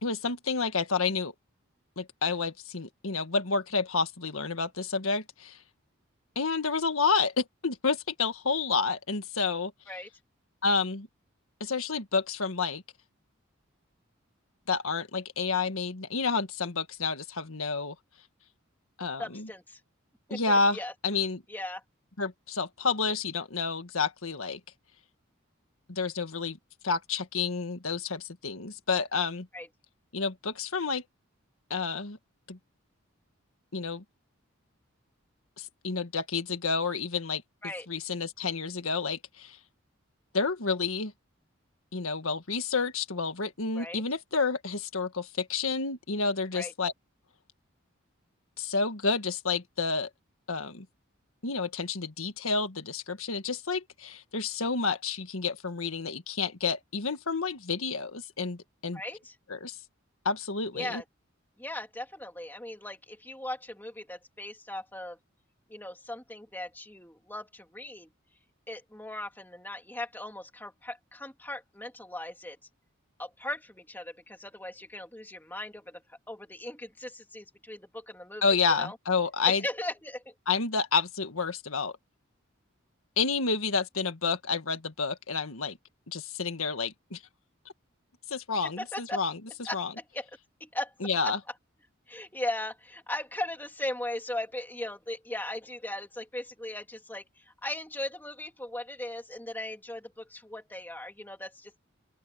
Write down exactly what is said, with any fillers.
It was something like I thought I knew, like, oh, I've seen, you know, what more could I possibly learn about this subject? And there was a lot. There was, like, a whole lot, and so, Right. um, especially books from, like, that aren't, like, A I made. You know how some books now just have no, um Substance. yeah, Yes. I mean, Yeah. they're self-published, you don't know exactly, like there's no really fact checking, those types of things, but, um, Right. you know, books from, like, uh, the you know s you know, decades ago or even, like, as Right. recent as ten years ago, like, they're really, you know, well-researched, well-written, Right. even if they're historical fiction, you know, they're just, Right. like so good, just, like, the, um, you know, attention to detail, the description, it just, like there's so much you can get from reading that you can't get even from, like, videos and and Right? pictures. Yeah. Absolutely. Yeah, definitely. I mean, like, if you watch a movie that's based off of, you know, something that you love to read, it more often than not, you have to almost carpa compartmentalize it apart from each other because otherwise you're gonna lose your mind over the f over the inconsistencies between the book and the Oh, movie, you yeah. know? Oh, I I'm the absolute worst about any movie that's been a book, I've read the book, and I'm, like, just sitting there like, "This is wrong, this is wrong, this is wrong." Yes, yes. Yeah. Yeah, I'm kinda the same way, so I be you know, the yeah, I do that. It's like, basically, I just, like I enjoy the movie for what it is, and then I enjoy the books for what they are, you know, that's just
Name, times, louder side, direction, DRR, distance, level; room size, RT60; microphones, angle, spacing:
voice 1, 0.0-1.3 2.0-5.6 6.3-9.7 10.6-11.1 11.6-12.8 14.7-17.9 19.0-19.5 20.3-21.4 22.2-24.6 25.9-26.6 26.8-29.5 30.1-31.0 31.7-32.2 32.5-32.6 33.7-34.0 35.6-37.4 37.9-39.6 40.3-41.1 41.9-46.9 48.6-50.1 50.5-50.8 51.4-59.0 59.5-59.8 60.2-61.0 78.4-79.6 80.5-81.9 83.2-85.8 86.1-87.2 88.3-89.9 91.0-91.4, left 4 dB, 90° left, 1.7 m, -30 dB
voice 2, 19.2-19.8 20.3-20.9 21.5-21.8 29.5-29.7 37.6-37.9 43.7-44.0 46.5-46.7 58.9-59.3 60.7-61.0 61.6-65.2 65.7-68.1 68.7-72.6 73.2-76.0 76.3-79.0 79.5-80.3 88.8-89.2 89.7-89.8 90.1-90.3 90.6-90.9 91.2-91.3 92.1-101.8, left 1 dB, 10° left, 2.8 m, -38 dB
open air
head